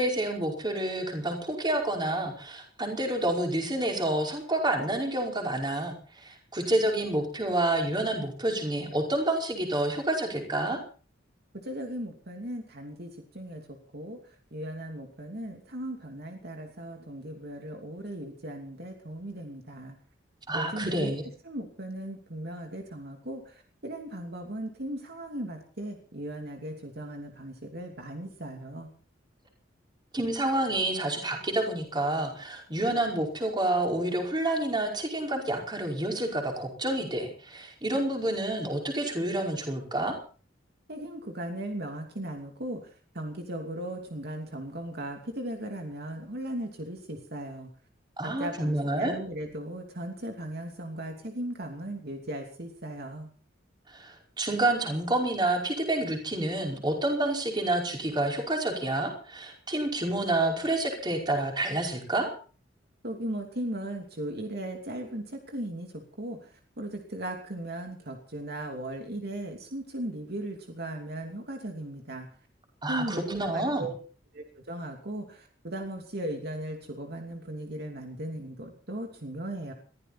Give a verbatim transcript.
세운 목표를 금방 포기하거나 반대로 너무 느슨해서 성과가 안 나는 경우가 많아. 구체적인 목표와 유연한 목표 중에 어떤 방식이 더 효과적일까? 구체적인 목표는 단기 집중에 좋고 유연한 목표는 상황 변화에 따라서 동기부여를 오래 유지하는 데 도움이 됩니다. 아, 요즘은 그래. 핵심 목표는 분명하게 정하고 실행 방법은 팀 상황에 맞게 유연하게 조정하는 방식을 많이 써요. 팀 상황이 자주 바뀌다 보니까 유연한 목표가 오히려 혼란이나 책임감 약화로 이어질까 봐 걱정이 돼. 이런 부분은 어떻게 조율하면 좋을까? 책임 구간을 명확히 나누고 정기적으로 중간 점검과 피드백을 하면 혼란을 줄일 수 있어요. 아, 각자 방식이 정말? 다르더라도 전체 방향성과 책임감은 유지할 수 있어요. 중간 점검이나 피드백 루틴은 어떤 방식이나 주기가 효과적이야? 팀 규모나 프로젝트에 따라 달라질까? 소규모 팀은 주 일 회 짧은 체크인이 좋고, 프로젝트가 크면 격주나 월 일 회 심층 리뷰를 추가하면 효과적입니다. 아, 팀 미팅을 그렇구나. 갖고 를 조정하고 부담 없이 의견을 주고받는 분위기를 만드는 것도 중요해요.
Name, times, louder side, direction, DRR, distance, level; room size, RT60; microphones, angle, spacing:
voice 1, 0.0-10.8 20.5-21.2 30.1-40.1 48.2-49.1 53.9-62.3 72.8-73.9, right 1 dB, 25° right, 1 dB, 5.2 m, -29 dB
voice 2, 11.5-20.0 20.5-21.2 21.4-28.9 40.9-47.7 48.2-53.3 63.0-72.3 72.9-73.9 74.3-79.7, right 1 dB, 55° right, 3 dB, 2.9 m, -37 dB
22.0 x 15.5 x 4.2 m, 0.39 s
head